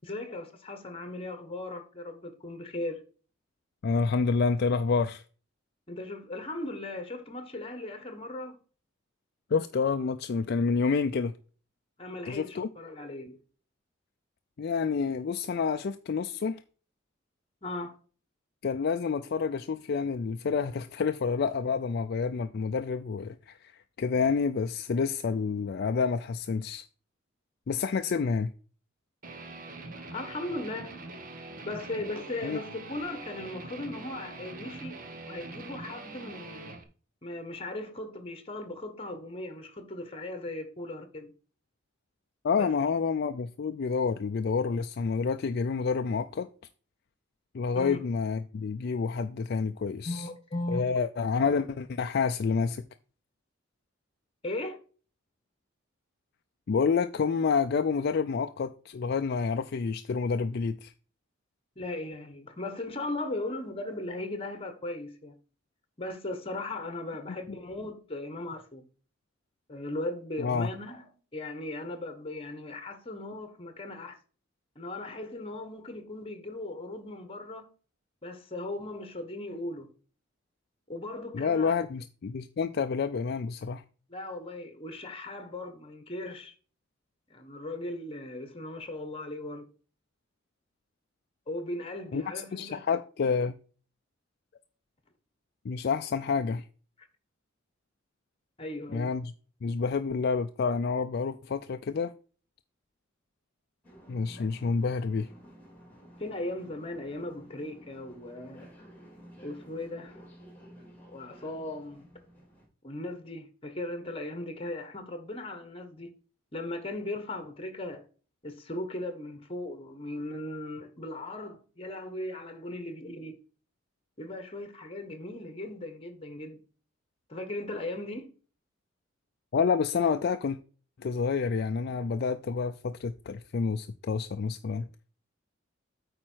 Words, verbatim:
ازيك يا استاذ حسن؟ عامل ايه؟ اخبارك؟ يا رب تكون بخير. انا الحمد لله. انت ايه الاخبار؟ انت شفت؟ الحمد لله. شفت ماتش الاهلي اخر مره؟ شفت اه الماتش اللي كان من يومين كده. انا ما انت لحقتش شفته؟ اتفرج عليه. يعني بص انا شفت نصه. اه. كان لازم اتفرج اشوف يعني الفرقة هتختلف ولا لا بعد ما غيرنا المدرب وكده يعني، بس لسه الاداء ما اتحسنش. بس احنا كسبنا يعني. آه، الحمد لله. بس بس بس كولر كان المفروض ان هو مشي وهيجيبوا حد من م- مش عارف، خطه بيشتغل بخطه هجوميه مش خطه دفاعيه زي كولر كده. اه بس. ما هو بقى ما المفروض بيدور اللي بيدوروا لسه، هما دلوقتي جايبين مدرب مؤقت لغاية امم ما بيجيبوا حد تاني كويس. آه، عماد النحاس اللي ماسك. ايه. بقول لك هم جابوا مدرب مؤقت لغاية ما يعرفوا يشتروا مدرب جديد. لا اله الا الله، بس ان شاء الله بيقولوا المدرب اللي هيجي ده هيبقى كويس يعني. بس الصراحه انا ب- بحب موت امام عاشور. الواد اه بأمانة يعني أنا ب... ب- يعني حاسس إن هو في مكان أحسن. أنا أنا حاسس إن هو ممكن يكون بيجيله عروض من بره، بس هما مش راضيين يقولوا. وبرده لا، كذا. الواحد بيست- بيستمتع بلعب إمام بصراحة. لا والله، والشحات برضه ما ينكرش. يعني الراجل آه، بسم الله ما شاء الله عليه برضه. هو بين قلبي، عارف ومحسن أنت. الشحات آه، مش أحسن حاجة. أيوه أيوه. يعني مش مش بحب اللعب بتاعه، يعني هو بقاله فترة كده مش مش منبهر بيه. فين أيام زمان، أيام أبو تريكة و... واسمه إيه ده، وعصام، والناس دي. فاكر انت الايام دي؟ كده احنا اتربينا على الناس دي. لما كان بيرفع ابو تريكه الثرو كده من فوق، من بالعرض، يا لهوي على الجون اللي بيجي. بيبقى شويه حاجات جميله جدا جدا جدا. انت فاكر انت الايام دي؟ ولا بس أنا وقتها كنت صغير، يعني أنا بدأت بقى في فترة ألفين وستاشر مثلا.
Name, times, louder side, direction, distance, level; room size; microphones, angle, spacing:
voice 1, 0.0-3.0 5.9-8.6 12.0-13.4 17.6-18.0 30.1-31.0 31.6-35.0 35.3-36.7 37.2-41.3 42.5-42.7 47.7-48.0 50.0-50.8 54.4-54.8 61.7-65.3 66.0-68.8 69.7-74.2 74.7-77.7 78.2-79.9 80.9-81.7 84.1-86.5 87.3-89.7 91.5-92.8 98.6-99.1 106.2-108.7 109.4-110.2 111.1-112.1 112.8-116.1 116.5-118.0 118.4-123.4 124.2-126.6 127.3-128.3, left 2 dB, 30° left, 1.4 m, -38 dB
voice 2, 3.8-5.2 9.5-11.3 12.3-12.7 14.6-16.6 18.6-26.8 27.7-28.5 32.4-32.6 42.4-46.5 47.5-50.2 50.7-52.8 56.7-60.9 67.5-67.6 70.4-70.7 81.3-83.8 92.1-92.2 92.5-93.6 95.6-96.7 98.9-99.3 99.6-102.1 104.1-105.3 129.5-130.6 131.0-134.9, left 5 dB, 55° left, 0.4 m, -28 dB
Guitar, 29.2-36.8, right 3 dB, 45° right, 1.1 m, -43 dB
sound 1, 103.8-112.7, equal, 10° left, 3.3 m, -53 dB
8.8 x 4.3 x 4.6 m
head